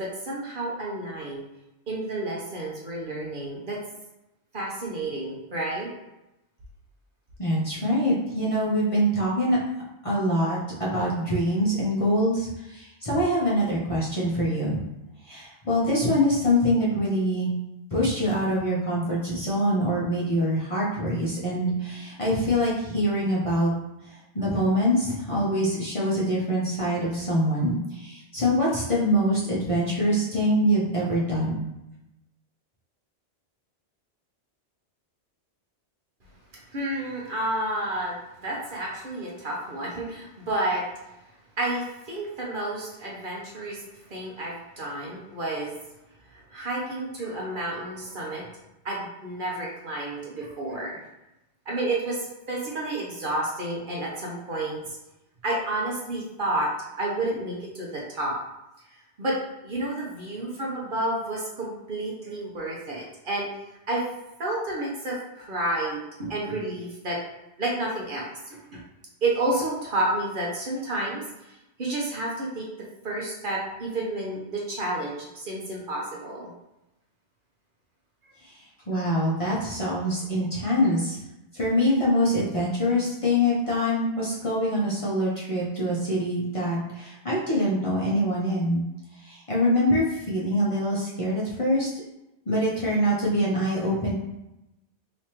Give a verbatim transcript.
that somehow align in the lessons we're learning. That's fascinating, right? That's right. You know, we've been talking a a lot about dreams and goals. So I have another question for you. Well, this one is something that really pushed you out of your comfort zone or made your heart race. And I feel like hearing about the moments always shows a different side of someone. So, what's the most adventurous thing you've ever done? Hmm, uh, that's actually a tough one. But I think the most adventurous thing I've done was hiking to a mountain summit I'd never climbed before. I mean, it was physically exhausting, and at some points, I honestly thought I wouldn't make it to the top. But you know, the view from above was completely worth it. And I felt a mix of pride and relief that, like nothing else. It also taught me that sometimes you just have to take the first step even when the challenge seems impossible. Wow, that sounds intense. For me, the most adventurous thing I've done was going on a solo trip to a city that I didn't know anyone in. I remember feeling a little scared at first, but it turned out to be an eye open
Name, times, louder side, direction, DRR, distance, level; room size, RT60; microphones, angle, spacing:
voice 1, 0.0-1.4 1.9-3.8 4.5-5.9 36.5-38.2 38.4-40.9 41.6-43.8 44.1-45.8 46.5-48.4 48.8-51.0 51.7-54.8 55.4-56.7 57.0-58.4 59.2-59.4 59.6-63.5 63.9-64.0 64.4-67.2 67.6-68.8 69.2-72.7 73.0-76.5 78.9-79.0, right 2 dB, 50° right, -3 dB, 0.9 m, -30 dB
voice 2, 7.4-9.6 10.0-14.8 15.3-17.5 17.9-23.7 24.3-31.6 78.4-78.6 78.9-81.2 81.5-88.8 89.2-91.9 92.5-94.1, equal, 35° left, -7 dB, 0.7 m, -24 dB
3.4 x 3.0 x 2.9 m, 0.92 s
omnidirectional pair, 1.2 m